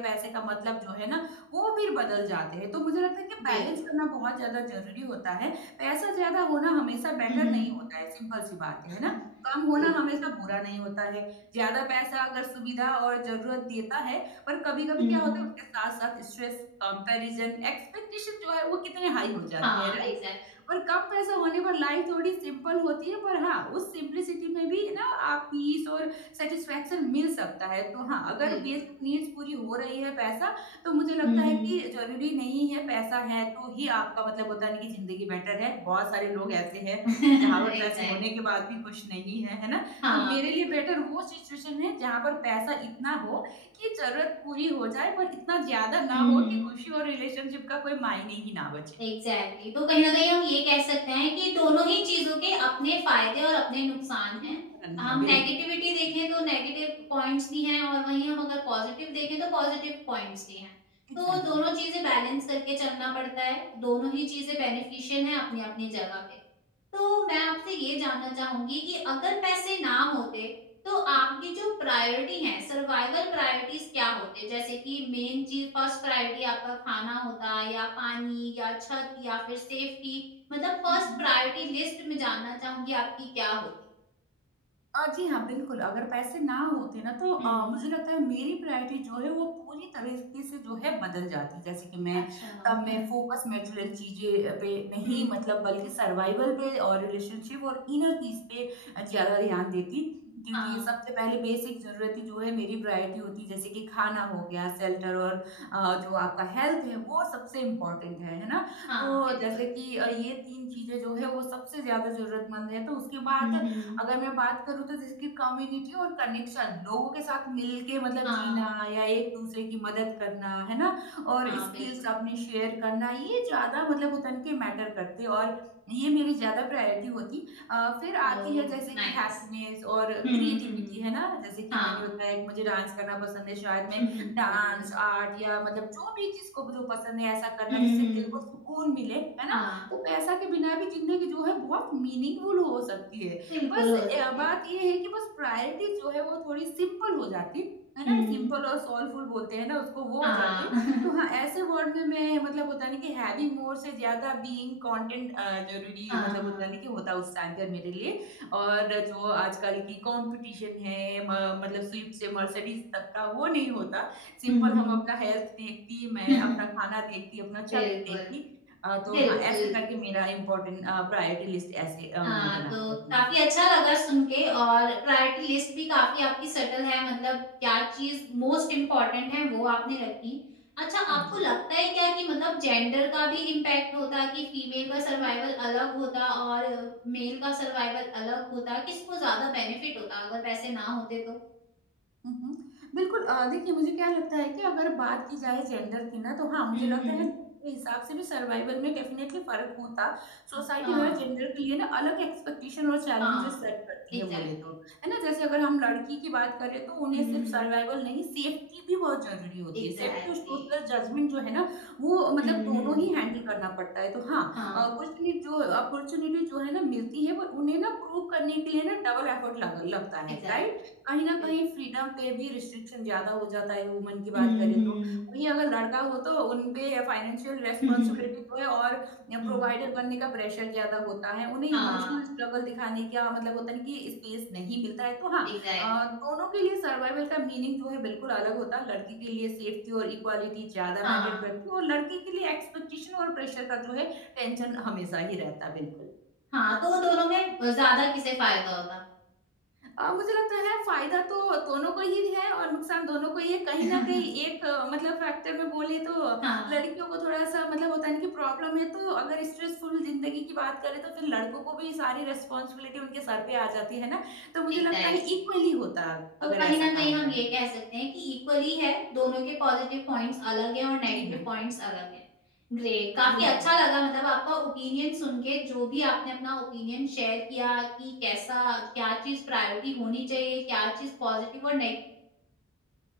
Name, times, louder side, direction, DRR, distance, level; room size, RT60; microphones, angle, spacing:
voice 1, 0.0-9.1 9.4-11.2 11.5-15.5 15.7-16.5 16.8-17.7 18.1-20.1 20.4-37.0 37.3-48.8 54.3-54.5 54.8-55.4 61.1-61.4 80.9-81.2 84.9-100.0 100.5-111.4 111.7-125.5 125.9-139.6 140.0-147.6 148.0-150.7 151.0-168.4 168.8-172.7 173.0-173.2 181.1-181.4 184.9-185.3 192.2-192.5 192.9-197.3 197.6-202.3 202.6-220.7 221.0-246.1 250.0-256.4 256.7-267.3 271.1-271.4 273.3-273.5, right 3 dB, 70° right, 3 dB, 0.6 m, -30 dB
voice 2, 7.3-7.7 9.8-9.9 15.0-15.5 19.6-20.3 28.4-28.6 31.2-31.7 37.0-38.1 40.0-40.3 46.1-46.7 49.0-54.6 55.0-60.7 61.1-66.2 66.9-70.5 70.8-80.2 80.5-83.7 87.4-87.7 92.1-92.7 95.0-95.5 100.5-100.9 108.9-109.1 113.4-114.0 118.2-118.6 121.4-121.8 128.3-128.6 128.9-129.1 130.2-131.0 131.7-132.0 134.0-134.3 137.7-138.3 139.5-139.8 143.5-144.0 144.4-144.5 148.0-148.5 150.2-151.1 156.1-156.7 164.5-165.0 166.3-166.6 167.7-168.3 169.1-169.7 172.2-180.4 180.8-191.4 196.7-197.3 200.8-201.2 203.2-203.5 204.1-204.4 207.1-207.6 209.7-210.6 212.4-213.1 214.6-214.8 220.4-220.6 221.4-221.5 224.3-225.2 227.8-228.2 229.4-229.6 231.7-232.2 235.6-235.8 241.0-241.4 246.5-249.0 253.8-254.2 256.4-256.7 264.9-265.1 266.4-272.0 272.7-281.9, left 1 dB, 80° left, -6 dB, 1.4 m, -28 dB
3.8 x 3.5 x 2.6 m, 0.75 s
head